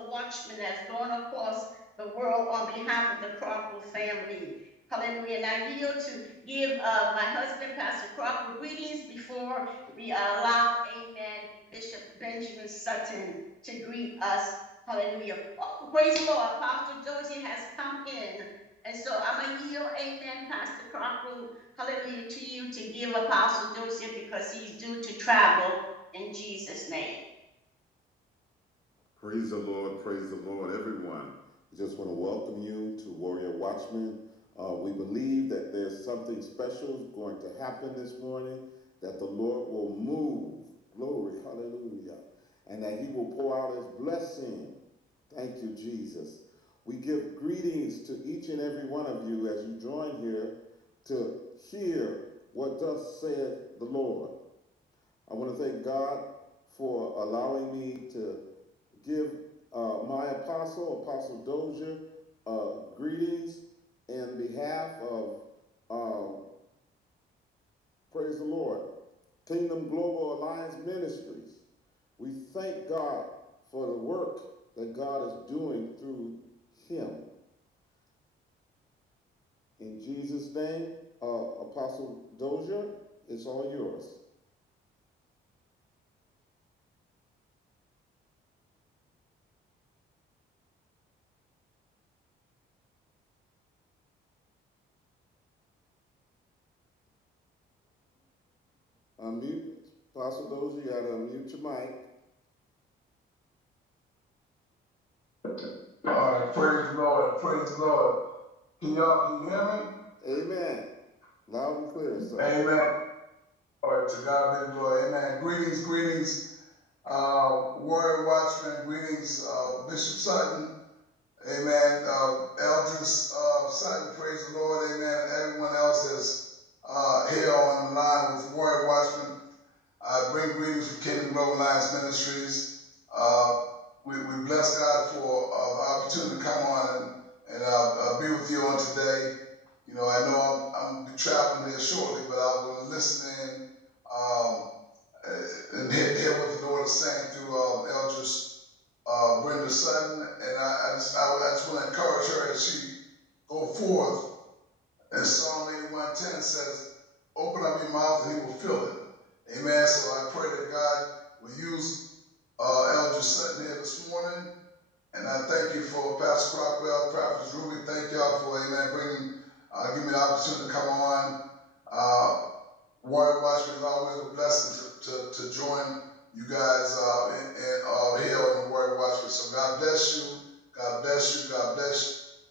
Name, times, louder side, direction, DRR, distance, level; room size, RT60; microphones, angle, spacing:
voice 1, 0.0-1.6 2.0-4.5 4.9-11.5 11.7-13.3 13.6-14.5 14.9-18.5 18.8-21.5 21.8-25.8 26.1-27.2, equal, 5° left, -3 dB, 1.2 m, -31 dB
voice 2, 29.2-31.3 31.7-34.2 34.6-38.6 39.0-40.6 40.9-42.2 42.7-44.7 45.3-46.4 46.9-50.5 51.1-51.3 51.6-52.2 52.5-54.3 55.3-56.2 56.7-58.4 59.0-59.4 59.7-62.0 62.5-63.6 64.1-65.3 65.9-66.4 68.1-68.8 69.5-71.4 72.2-73.2 73.7-74.3 74.8-76.3 76.8-77.2 79.8-80.9 81.2-82.9 83.2-84.1 99.2-99.8 100.1-101.9 110.2-110.9 111.5-112.5, left 1 dB, 20° left, 2 dB, 0.6 m, -34 dB
voice 3, 106.0-108.1 108.8-109.9 112.4-112.8 113.8-116.4 117.0-120.7 121.4-126.3 126.8-129.3 130.0-132.6 133.1-133.5 134.0-137.0 137.4-139.3 139.9-143.6 144.0-144.6 145.2-148.4 149.1-152.9 153.5-154.2 155.1-156.8 157.4-158.9 159.5-161.0 161.4-161.9 162.6-164.5 165.1-169.2 169.7-171.3 171.9-172.3 173.0-175.9 176.3-180.3 180.7-182.0, left 1 dB, 35° left, -9 dB, 1.3 m, -27 dB
3.8 x 3.4 x 2.6 m, 0.91 s
cardioid pair, 90°, 20 cm